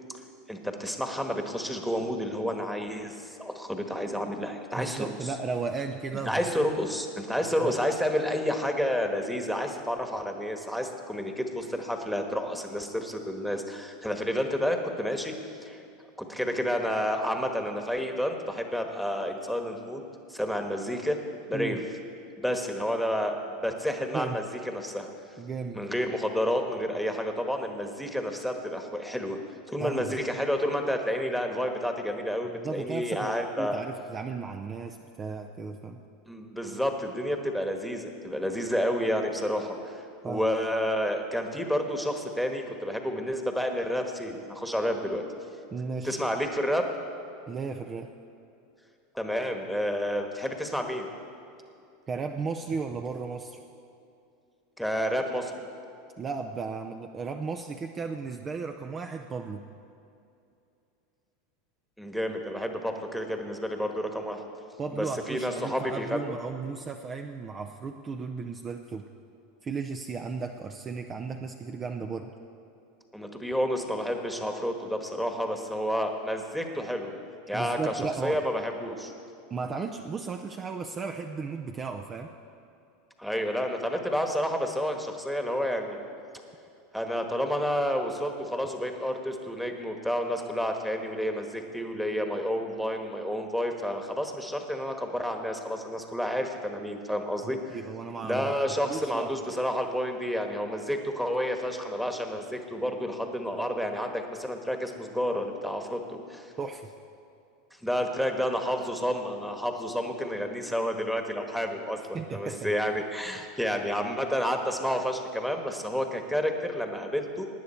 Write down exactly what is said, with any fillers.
انت بتسمعها ما بتخشش جوه مود اللي هو انا عايز ادخل عايز اعمل، لا انت عايز بالظبط، ترقص. لا روقان انت كده. عايز ترقص انت عايز ترقص عايز تعمل اي حاجه لذيذه، عايز تتعرف على الناس، عايز تكومينيكيت في وسط الحفله، ترقص الناس، تبسط الناس. انا في الايفنت ده كنت ماشي، كنت كده كده انا عامه انا في اي ايفنت بحب ابقى ان سايلنت مود، سامع المزيكا بريف، بس اللي هو انا بتسحل مع المزيكا نفسها جامد. من غير مخدرات، من غير اي حاجه. طبعا المزيكا نفسها بتبقى حو- حلوه، طول ما ايوه المزيكا حلوه طول ما انت هتلاقيني، لا الفايب بتاعتي جميله قوي، بالظبط، بتلاقي بتلاقيني نفسك قاعد انت بقى. عارف تتعامل مع الناس بتاع كده، فاهم. بالظبط، الدنيا بتبقى لذيذه بتبقى لذيذه قوي يعني بصراحه. فاهم. وكان في برضو شخص تاني كنت بحبه بالنسبه بقى للراب سين، هخش على الراب دلوقتي. ماشي. تسمع عليك في الراب؟ ليا في الراب. تمام. أه بتحب تسمع مين؟ كراب مصري ولا بره مصر؟ كراب مصري. لا ب- راب مصري كده كده بالنسبه لي رقم واحد بابلو. جامد، انا بحب بابلو كده كده بالنسبه لي برضو رقم واحد، بابلو بس في عفروتو، ناس انت صحابي بابلو بيغنوا. مروان موسى، فاهم، مع عفروتو دول بالنسبه لي توب. في ليجيسي، عندك ارسنك، عندك ناس كتير جامده برضه. انا تو بي اونست ما بحبش عفروتو ده بصراحه، بس هو مزيكته حلو، ك- بالظبط. لا كشخصيه ما هو بحبوش. ما اتعملش، بص ما عملتش حاجه، بس انا بحب المود بتاعه، فاهم. ايوه، لا انا اتعاملت معاه بصراحه، بس هو الشخصيه اللي هو يعني انا طالما انا وصلت وخلاص وبقيت ارتست ونجم وبتاع والناس كلها عارفاني وليا مزيكتي وليا ماي اون لاين وماي اون فايب، فخلاص مش شرط ان انا اكبرها على الناس، خلاص الناس كلها عرفت انا مين، فاهم قصدي؟ يبقى وانا ما ما ده شخص ما بحبوش، عندوش لا. بصراحه البوينت دي، يعني هو مزيكته قويه فشخ، انا بعشق مزيكته برضه لحد النهارده. يعني عندك مثلا تراك اسمه سجاره اللي بتاع عفروتو، تحفه. ده التراك ده انا حافظه صم انا حافظه صم ممكن نغنيه سوا دلوقتي لو حابب اصلا، بس يعني يعني عامه قعدت اسمعه فشخ كمان، بس هو ككاركتر لما قابلته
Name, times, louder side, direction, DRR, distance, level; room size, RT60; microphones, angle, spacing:
voice 1, 0.5-5.3 6.3-15.4 15.6-15.8 16.2-20.0 20.3-21.2 21.5-21.9 22.4-25.1 25.7-29.4 29.7-33.8 36.3-45.2 46.0-46.9 49.1-51.1 54.8-55.5 62.0-64.4 64.9-66.3 73.1-77.1 77.5-79.1 83.2-86.0 86.9-97.6 98.2-106.5 107.8-112.0 112.3-117.5, equal, ahead, 4 dB, 1.4 m, -30 dB
voice 2, 4.7-6.4 7.4-7.7 21.5-21.8 24.1-24.4 25.4-25.8 29.8-30.2 32.5-36.0 40.2-40.4 45.7-46.2 47.5-48.1 52.1-53.6 56.2-59.7 64.8-69.1 69.6-72.3 77.5-78.4 79.5-82.3 97.4-98.5 98.8-99.3 106.6-106.9 112.1-112.7, right 5 dB, 25° right, 5 dB, 0.6 m, -35 dB
18.0 x 9.4 x 4.4 m, 2.6 s
hypercardioid pair, 110°, 0 cm